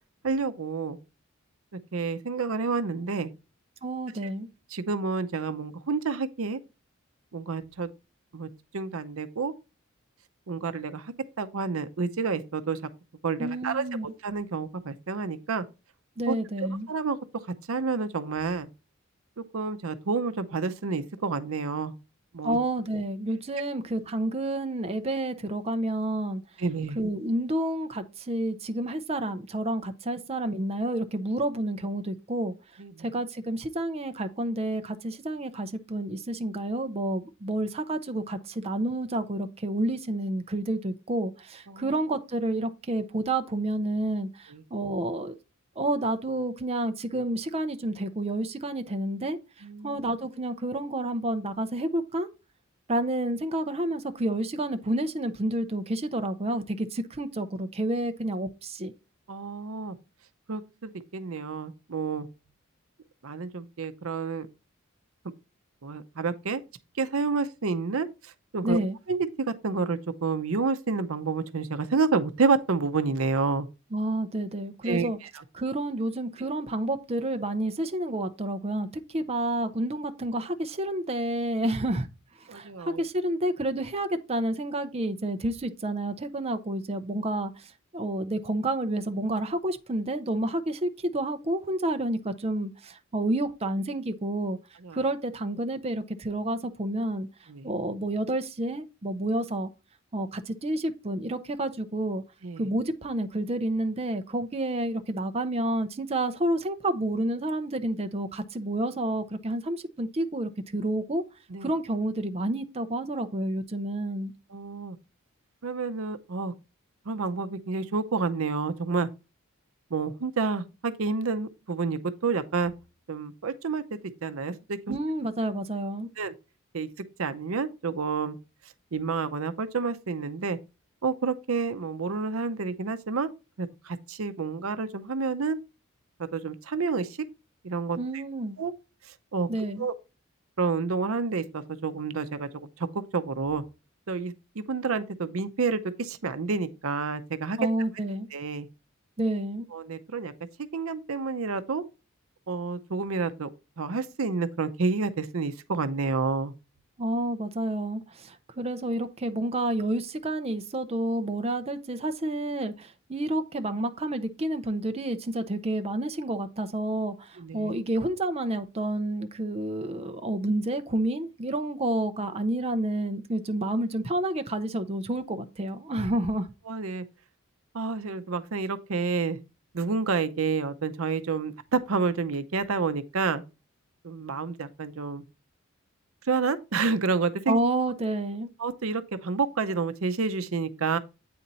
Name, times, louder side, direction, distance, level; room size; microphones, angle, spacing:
voice 1, 0.2-1.0 1.9-3.3 4.7-6.6 7.3-7.9 8.3-8.5 8.7-9.5 10.5-12.8 13.2-13.8 14.2-15.6 16.3-17.2 17.7-18.7 19.4-21.9 22.3-22.6 26.6-27.0 32.8-33.0 41.7-41.9 44.5-44.6 49.6-50.0 59.3-60.0 60.5-62.3 63.2-64.5 65.8-66.6 67.0-68.1 68.5-68.8 69.1-69.2 69.5-73.7 74.8-75.1 82.5-83.0 94.8-95.0 97.5-97.7 102.4-102.6 111.5-111.7 114.5-115.0 115.6-116.5 117.1-119.1 119.9-122.7 123.1-123.8 124.2-125.0 126.2-126.3 126.7-126.9 127.2-128.4 128.9-130.6 131.0-133.3 133.6-135.6 136.2-137.1 137.6-138.0 138.6-138.7 139.3-139.5 139.8-139.9 140.6-142.7 143.1-143.6 144.1-147.6 148.3-148.7 149.7-150.3 150.7-151.8 152.5-153.5 153.8-156.5 167.4-167.7 176.7-177.0 177.7-179.4 179.7-183.4 184.0-185.2 186.3-187.6 188.6-191.0, right 4 dB, 85° right, 0.6 m, -29 dB
voice 2, 3.8-4.5 13.4-14.1 16.2-16.9 22.4-26.4 26.9-45.4 45.8-52.3 52.9-58.9 68.6-69.0 73.9-75.2 75.5-82.1 82.4-94.6 94.9-99.7 100.1-102.2 102.6-111.2 111.6-114.3 124.9-126.1 138.0-138.6 139.5-139.9 147.6-148.3 149.2-149.7 157.0-176.5 187.5-188.5, right 1 dB, 30° right, 0.6 m, -29 dB
8.5 x 4.3 x 4.0 m
head